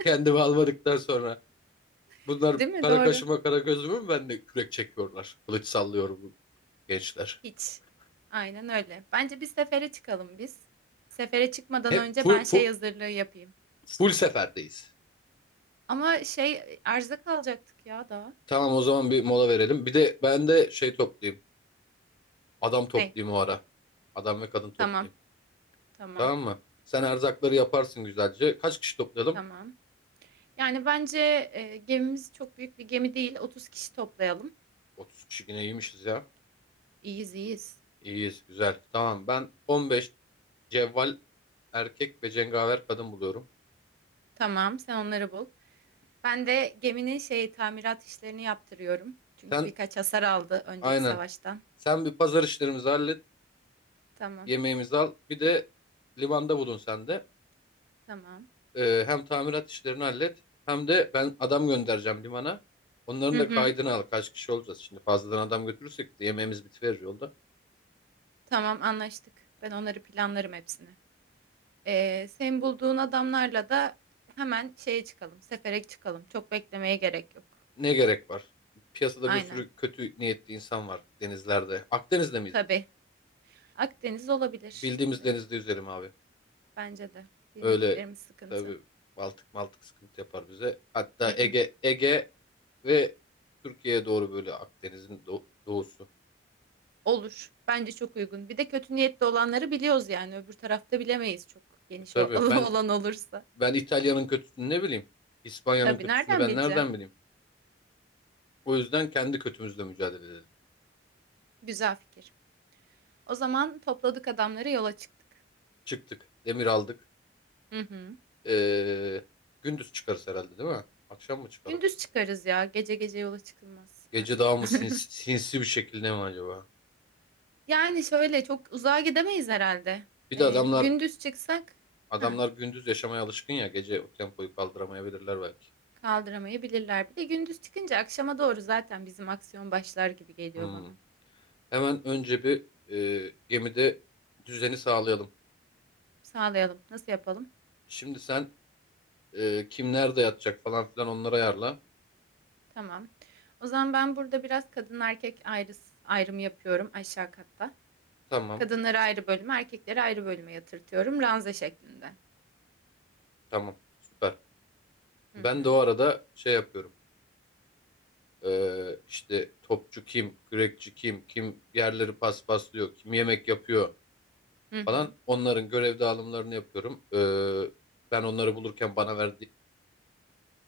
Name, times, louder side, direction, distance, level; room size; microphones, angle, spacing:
voice 1, 0.1-1.4 2.3-6.3 6.9-7.4 11.9-12.6 13.9-14.9 18.5-21.3 22.6-23.6 24.2-24.7 26.2-26.6 26.9-29.4 35.3-36.2 38.0-40.1 40.7-41.1 41.7-43.4 49.5-49.7 50.8-51.2 51.9-53.2 54.5-55.6 56.2-57.2 58.7-60.3 60.7-62.6 63.1-67.3 77.8-78.4 78.9-79.6 80.0-82.6 84.8-86.1 87.6-88.0 88.5-88.8 89.2-89.7 90.3-92.2 92.8-93.1 93.6-95.4 95.7-95.8 102.1-102.7 103.6-105.0 105.4-106.0 106.3-107.1 108.7-110.4 115.9-116.0 116.5-116.9 118.4-119.2 119.6-120.8 121.3-121.8 124.1-126.6 130.3-130.9 132.1-135.5 140.6-140.9 141.7-142.6 142.9-143.9 144.5-145.3 147.9-148.5 149.3-151.7 158.3-158.6 163.5-163.7 164.2-164.3 165.4-166.2 166.5-166.8 168.4-173.9 174.9-177.7 178.1-179.4, left 2 dB, 25° left, 0.4 m, -28 dB
voice 2, 2.6-3.2 7.6-7.8 8.3-10.5 11.2-13.5 15.9-17.6 17.9-18.3 22.9-23.1 24.8-25.1 26.0-26.3 29.3-29.7 30.6-34.5 37.0-37.7 44.4-45.5 46.2-49.1 49.4-49.5 49.8-51.6 54.2-54.5 58.1-58.5 63.3-63.7 68.5-69.2 69.6-70.9 71.9-73.9 74.4-75.4 75.6-77.2 79.3-79.6 82.5-82.8 83.8-84.9 86.8-87.3 87.6-88.1 88.4-88.7 91.3-91.5 97.1-101.4 101.9-103.4 105.8-106.8 111.6-112.0 113.3-114.9 117.7-118.2 121.7-123.8 124.6-125.0 127.7-130.0 130.4-131.6 132.2-132.4 136.0-140.9 146.3-147.5 152.8-153.1 153.6-155.7 156.1-157.3 157.6-157.7 158.6-160.6 160.9-162.1 165.3-165.5 174.7-175.0, right 7 dB, 60° right, 0.3 m, -30 dB
3.1 x 2.6 x 3.3 m
head